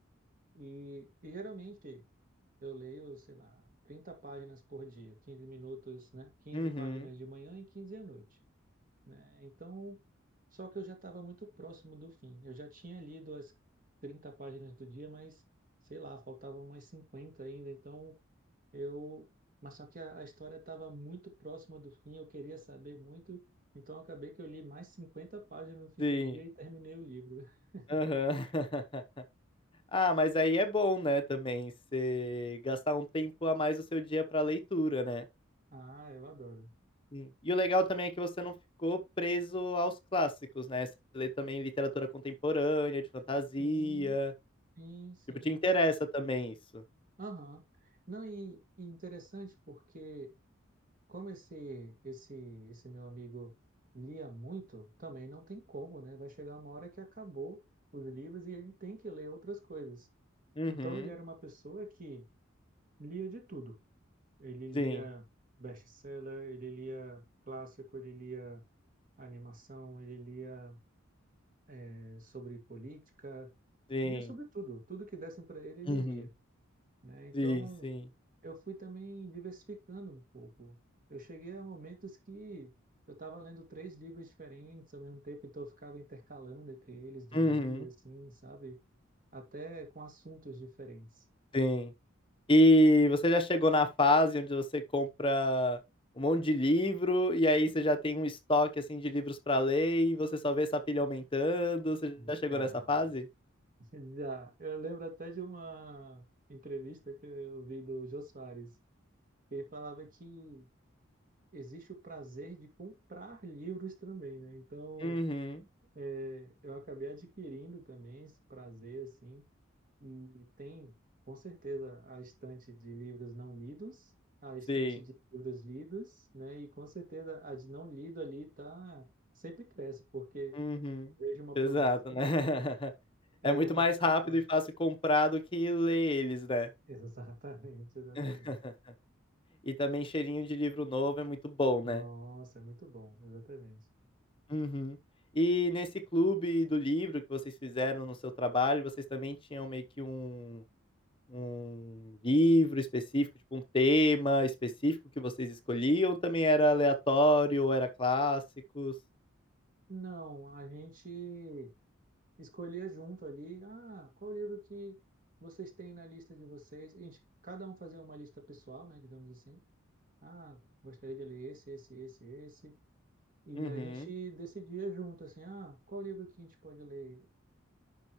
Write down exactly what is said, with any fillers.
E, e geralmente eu leio, sei lá, trinta páginas por dia, quinze minutos, né? quinze uhum. páginas de manhã e quinze à noite. Né? Então, só que eu já estava muito próximo do fim. Eu já tinha lido as trinta páginas do dia, mas, sei lá, faltavam umas cinquenta ainda. Então, eu... Mas só que a, a história estava muito próxima do fim, eu queria saber muito, então acabei que eu li mais cinquenta páginas no fim do dia e terminei o livro. Aham. Ah, mas aí é bom, né, também, você gastar um tempo a mais do seu dia para leitura, né. Ah, eu adoro. Sim. E o legal também é que você não ficou preso aos clássicos, né, você lê também literatura contemporânea, de Sim, fantasia, sim, tipo, te sim. interessa também isso. Aham. Não, e, e interessante porque como esse, esse, esse meu amigo lia muito, também não tem como, né? Vai chegar uma hora que acabou os livros e ele tem que ler outras coisas. Então ele Uhum. era uma pessoa que lia de tudo. Ele Sim. lia best-seller, ele lia clássico, ele lia animação, ele lia eh, sobre política, lia Sim. sobre tudo. Tudo que dessem para ele, ele Uhum. lia. Né? Sim, Então sim. eu fui também diversificando um pouco. Eu cheguei a momentos que eu estava lendo três livros diferentes ao mesmo tempo, então eu ficava intercalando entre eles, dividia Uhum. assim, sabe? Até com assuntos diferentes. Sim. E você já chegou na fase onde você compra um monte de livro, e aí você já tem um estoque, assim, de livros para ler e você só vê essa pilha aumentando, você já chegou nessa Já, fase? já. Eu lembro até de uma entrevista que eu vi do Jô Soares. Ele falava que existe o prazer de comprar livros também, né? Então, Uhum. é, eu acabei adquirindo também esse prazer, assim, e tem, com certeza, a estante de livros não lidos, a estante Sim. de livros lidos, né? E com certeza a de não lido ali tá, sempre cresce, porque Uhum. vejo uma Exato, né. promoção, É vejo muito uma mais rápido promoção. e fácil comprar do que ler eles, né. Exatamente, exatamente. E também cheirinho de livro novo é muito bom, né. Nossa, é muito bom, exatamente. Uhum. E nesse clube do livro que vocês fizeram no seu trabalho, vocês também tinham meio que um um livro específico, tipo um tema específico que vocês escolhiam ou também era aleatório ou era clássicos? Não, a gente escolhia junto ali, ah, qual livro que vocês têm na lista de vocês? A gente, cada um fazia uma lista pessoal, né, digamos assim. Ah, gostaria de ler esse, esse, esse, esse. E a Uhum. gente decidia junto, assim, ah, qual livro que a gente pode ler?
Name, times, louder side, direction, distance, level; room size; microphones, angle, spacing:
voice 1, 0.5-2.0 2.6-8.2 9.1-10.0 10.5-13.5 14.0-15.4 15.9-18.1 18.7-19.3 19.6-23.4 23.7-27.9 35.7-36.7 43.6-44.2 44.8-45.5 47.2-47.6 48.1-50.3 51.1-53.5 53.9-57.6 57.9-60.1 60.7-62.2 63.0-63.7 64.4-65.2 65.6-68.6 69.2-70.8 71.7-73.5 74.0-76.3 77.0-77.9 78.4-80.8 81.1-82.7 83.1-88.8 89.3-91.2 102.2-103.1 103.9-106.2 106.5-108.7 109.5-110.6 111.5-115.2 115.9-119.4 120.0-120.9 121.3-124.1 124.4-129.0 129.4-130.5 131.2-132.6 133.4-134.4 136.9-138.6 141.8-143.8 159.9-161.7 162.4-165.0 165.4-169.6 170.2-170.6 170.8-172.7 173.5-177.3, right 2 dB, 40° right, 2.1 m, -45 dB
voice 2, 6.5-7.1 26.0-26.4 27.9-29.0 29.9-35.3 37.1-38.5 38.8-40.9 41.1-44.3 45.4-46.8 60.6-61.0 64.7-65.0 73.9-74.3 75.9-76.2 77.3-78.0 87.3-87.9 91.5-91.9 92.5-95.8 96.2-103.3 115.0-115.6 124.7-125.0 130.6-131.1 131.6-132.9 133.4-136.7 138.2-138.7 139.7-142.0 144.5-145.0 145.3-150.6 151.3-158.4 158.7-158.9 173.6-174.1, left 1 dB, 25° left, 0.9 m, -29 dB
10.5 x 5.3 x 3.1 m
head